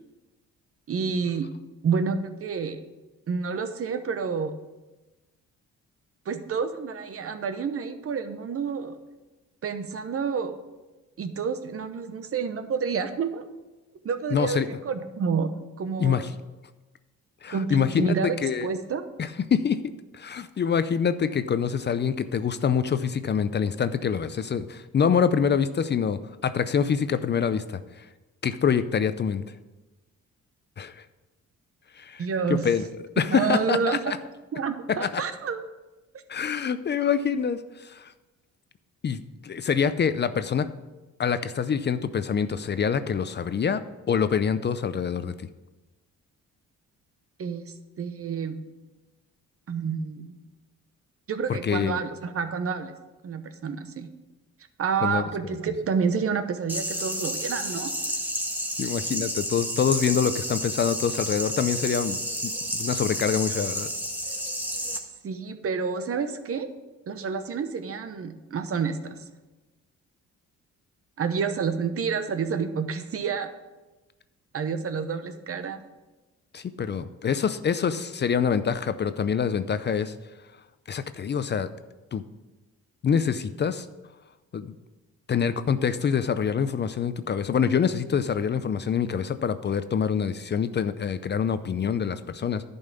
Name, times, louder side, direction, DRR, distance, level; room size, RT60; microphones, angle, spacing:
voice 1, 0.9-1.5 1.8-2.8 3.3-4.5 6.3-9.0 9.6-10.6 11.2-13.5 14.0-15.5 15.8-16.3 17.5-18.4 18.6-19.1 32.2-32.7 33.3-34.1 34.5-35.7 47.4-48.6 49.7-50.4 51.3-52.9 53.2-54.1 54.8-57.9 65.2-66.7 67.1-69.2 71.2-73.5 74.5-75.8, right 5 dB, 50° right, 10 dB, 0.9 m, -29 dB
voice 2, 14.3-14.7 16.0-16.3 17.4-18.1 18.4-18.7 19.2-19.8 20.1-28.1 28.4-29.4 30.8-31.0 31.9-32.9 33.2-34.2 35.0-35.2 36.3-38.1 39.0-40.7 41.2-43.8 44.1-45.3 51.6-52.0 55.0-55.3 58.8-62.2 62.8-63.9 76.5-80.1 80.9-81.7 82.1-82.2 83.0-83.9 84.5-84.7 85.3-92.6, left 7 dB, 35° left, 12 dB, 0.5 m, -25 dB
sound 1, 56.7-65.0, equal, 5° right, 1.6 m, -31 dB
10.5 x 5.5 x 6.8 m, 1.1 s
cardioid pair, 90°, 30 cm